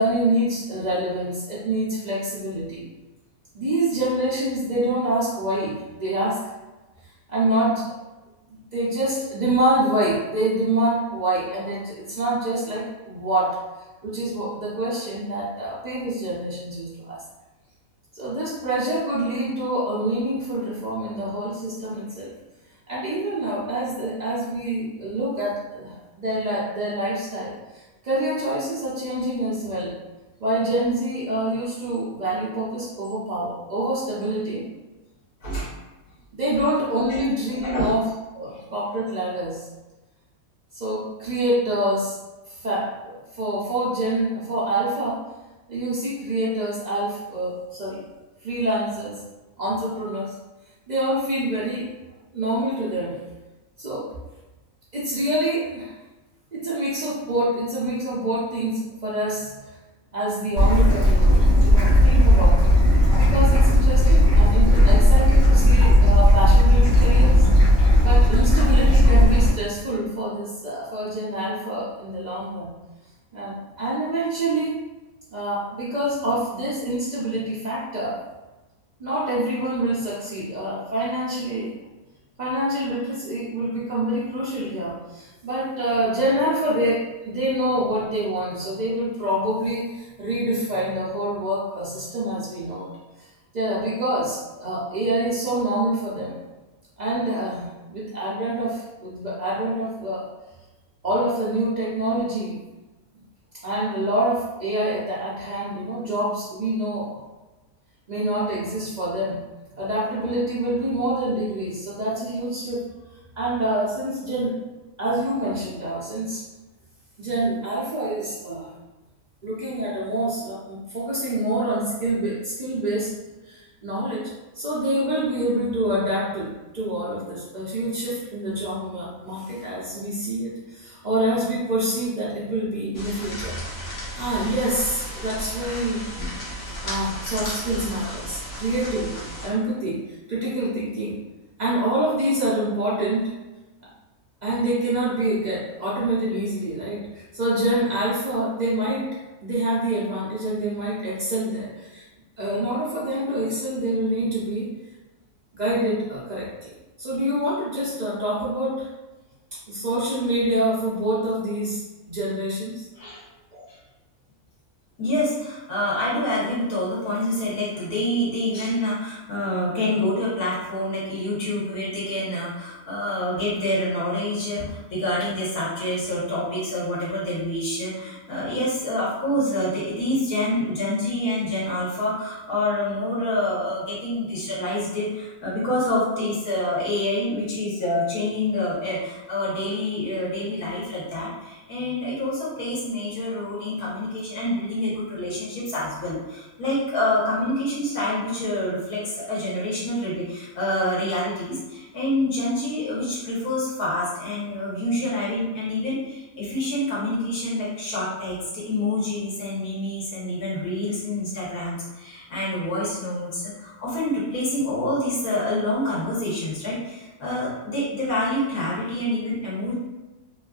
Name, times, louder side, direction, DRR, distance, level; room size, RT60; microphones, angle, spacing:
voice 1, 0.0-2.8 3.5-6.4 7.3-7.8 8.7-13.6 14.0-17.2 18.1-22.3 22.9-29.9 30.4-34.7 36.3-38.1 38.3-39.6 40.7-42.2 42.5-45.2 45.7-48.0 48.4-49.2 49.6-50.3 50.9-51.9 52.3-53.2 53.8-54.1 54.9-55.9 56.5-59.5 60.1-62.6 63.2-67.5 68.0-72.7 73.3-74.7 75.3-78.2 79.0-81.7 82.4-92.9 93.2-93.3 93.5-96.3 97.0-100.3 101.0-102.6 103.6-107.2 108.1-109.4 109.8-112.8 113.4-114.6 115.0-116.4 117.2-118.7 119.4-123.1 123.5-124.3 124.6-133.6 134.2-136.0 136.8-141.2 141.6-143.3 144.4-149.1 149.4-152.1 152.4-154.7 155.5-156.7 157.0-158.9 159.7-161.8 162.1-162.9 163.5-163.6, right 1 dB, 60° right, -7 dB, 0.4 m, -26 dB
voice 2, 35.4-35.7 37.1-37.2 37.6-37.9 38.5-38.6 163.0-163.3 165.0-219.7, left 1 dB, 85° left, -7 dB, 1.5 m, -27 dB
Bird / Stream, 60.6-69.5, equal, 20° right, 0.9 m, -15 dB
sound 1, 132.9-139.5, equal, 55° left, 1.1 m, -34 dB
3.0 x 2.5 x 2.3 m, 1.1 s
omnidirectional pair, 1.5 m